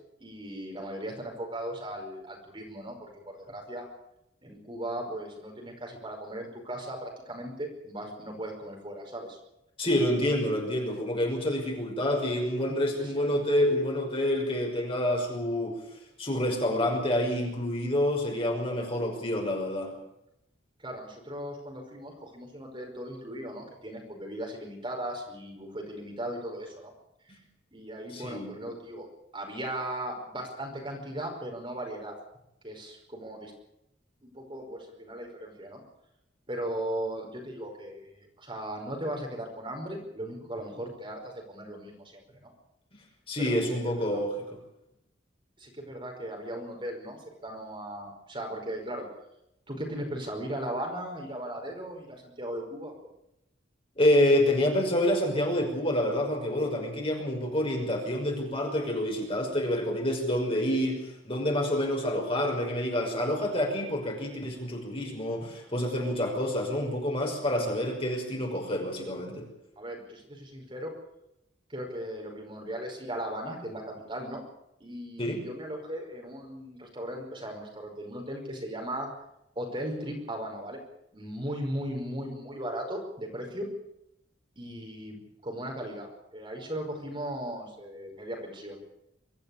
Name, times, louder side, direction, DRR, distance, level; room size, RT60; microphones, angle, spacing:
voice 1, 0.2-3.9 4.4-9.4 13.0-13.3 20.8-26.9 27.7-29.1 29.3-32.1 32.6-33.5 34.2-35.8 36.5-42.5 43.4-43.6 44.0-44.2 45.6-49.1 49.7-52.9 69.8-71.0 71.7-74.4 74.8-79.1 79.5-80.8 81.1-83.7 84.5-88.8, right 1 dB, 25° right, 1 dB, 5.2 m, -37 dB
voice 2, 9.8-15.8 16.2-19.9 28.1-28.6 43.3-44.3 54.0-69.4 75.2-75.5, left 1 dB, 30° left, 1 dB, 5.7 m, -28 dB
24.0 x 13.5 x 8.6 m, 0.84 s
head